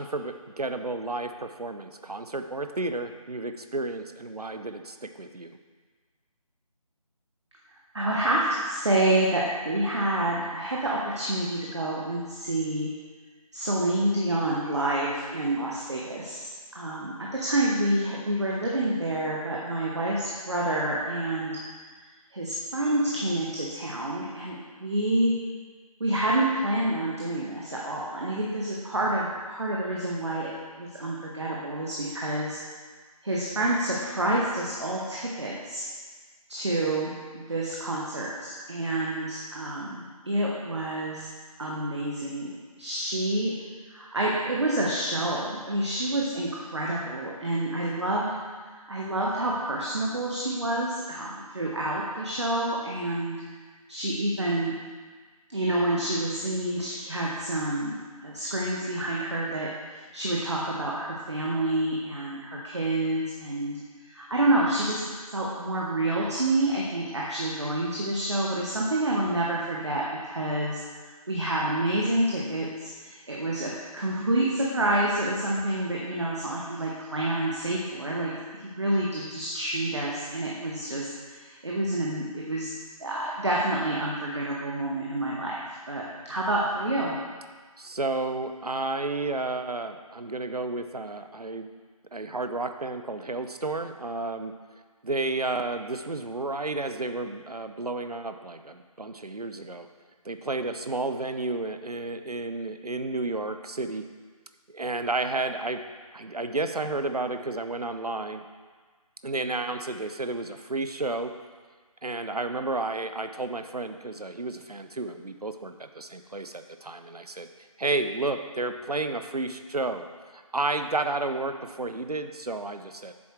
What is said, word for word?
unforgettable live performance, concert or theater, you've experienced, and why did it stick with you? I would have to say that we had, I had the opportunity to go and see Celine Dion live in Las Vegas. Um, at the time, we, had, we were living there, but my wife's brother and his friends came into town, and we we hadn't planned on doing this at all. And I think this is part of part of the reason why it was unforgettable, is because his friends surprised us all tickets to this concert, and um, it was amazing. She, I, it was a show. I mean, she was incredible, and I loved, I loved how personable she was um, throughout the show. And she even, you know, when she was singing, she had some uh, screens behind her that she would talk about her family and her kids, and I don't know, she just felt more real to me, I think, actually going to the show. But it's something I will never forget, because we had amazing tickets. It was a complete surprise. It was something that, you know, it's not like planned, safe for. Like, he really did just treat us, and it was just, it was an, it was uh, definitely an unforgettable moment in my life. But how about for you? So I, uh, I'm gonna go with uh, I, a hard rock band called Hailstorm. Um, they, uh, this was right as they were uh, blowing up, like a bunch of years ago. They played a small venue in, in, in New York City, and I had, I, I guess I heard about it because I went online, and they announced it. They said it was a free show, and I remember I, I told my friend, because uh, he was a fan too, and we both worked at the same place at the time, and I said, hey, look, they're playing a free show. I got out of work before he did, so I just said,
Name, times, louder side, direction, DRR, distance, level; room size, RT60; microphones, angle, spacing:
voice 1, 0.0-5.6 87.8-91.7 92.1-94.5 95.0-99.9 100.2-104.1 104.7-105.8 106.1-108.4 109.2-111.3 112.0-117.5 117.8-120.1 120.3-123.1, right 2 dB, 85° right, 8 dB, 0.7 m, -31 dB
voice 2, 7.9-12.9 13.5-21.6 22.3-25.3 26.0-30.5 30.8-32.6 33.2-35.8 36.5-41.3 41.6-43.5 43.9-48.3 48.7-53.4 53.9-54.7 55.5-63.8 64.0-65.0 65.3-82.7 83.0-85.6 85.9-87.1, right 1 dB, 50° right, -4 dB, 1.1 m, -28 dB
8.3 x 7.1 x 3.3 m, 1.5 s
figure-of-eight pair, 160°, 19 cm